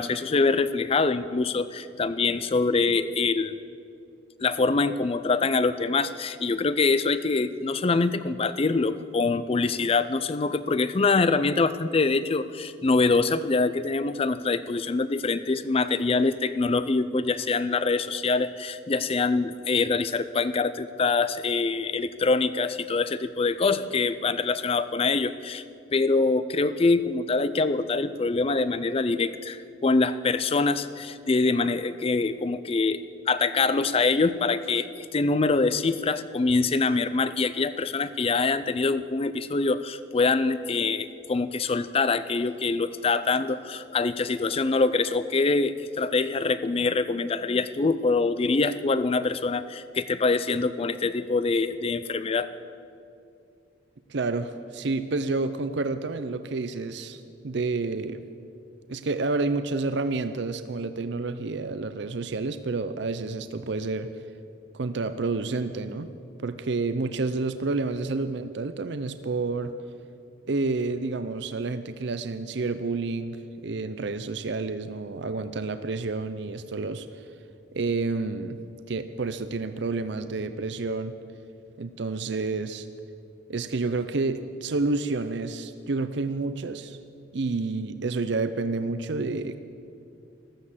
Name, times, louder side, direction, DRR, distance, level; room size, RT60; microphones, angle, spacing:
voice 1, 0.0-3.6 4.4-25.6 25.9-52.5, left 3 dB, 30° left, 14 dB, 0.4 m, -24 dB
voice 2, 54.1-58.2 58.9-64.1 64.7-66.1 66.4-69.7 70.5-77.3 77.7-78.6 78.9-81.2 81.8-82.9 83.5-87.0 87.3-89.6, right 3 dB, 60° right, 10 dB, 0.6 m, -29 dB
14.5 x 13.0 x 7.3 m, 2.5 s
head